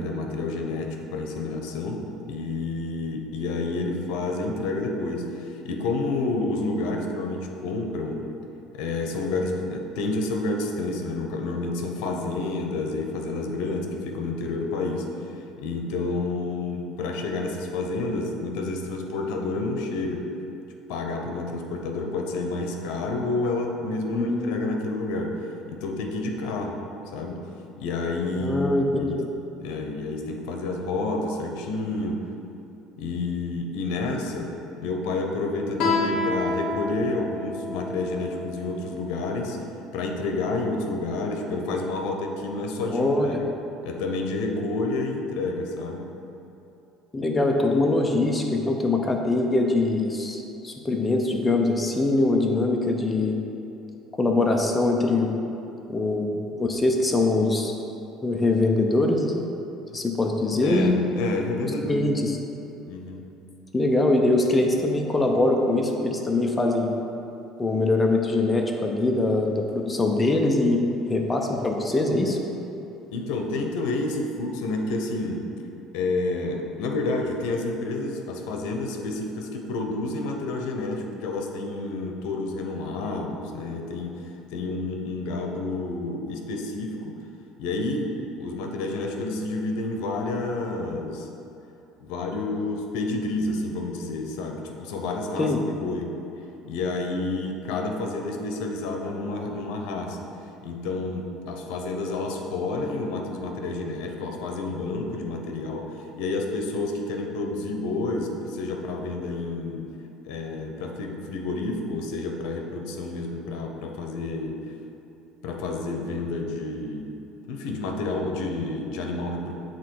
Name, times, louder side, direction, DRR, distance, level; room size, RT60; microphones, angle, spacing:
voice 1, 0.0-2.0 2.3-8.2 8.7-15.1 15.6-20.3 20.9-25.3 25.7-26.8 27.1-27.4 27.8-29.1 29.6-32.2 33.0-39.6 39.9-43.5 43.8-46.1 60.6-62.1 62.8-63.2 73.1-75.4 75.9-87.2 87.6-91.3 92.0-96.1 96.7-100.2 100.6-109.9 110.2-114.5 115.4-117.1 117.5-119.5, left 2 dB, 80° left, 3 dB, 0.8 m, -29 dB
voice 2, 24.1-24.5 28.4-29.3 42.9-43.4 47.1-53.4 54.2-55.3 55.9-57.7 58.2-59.5 59.9-61.0 61.8-62.4 63.7-66.9 67.6-70.8 71.1-72.4 95.4-95.6, left 2 dB, 10° left, 1 dB, 0.6 m, -23 dB
Guitar, 35.8-39.0, left 2 dB, 60° left, 1.1 m, -29 dB
7.5 x 4.0 x 4.7 m, 2.8 s
cardioid pair, 160°, 0 cm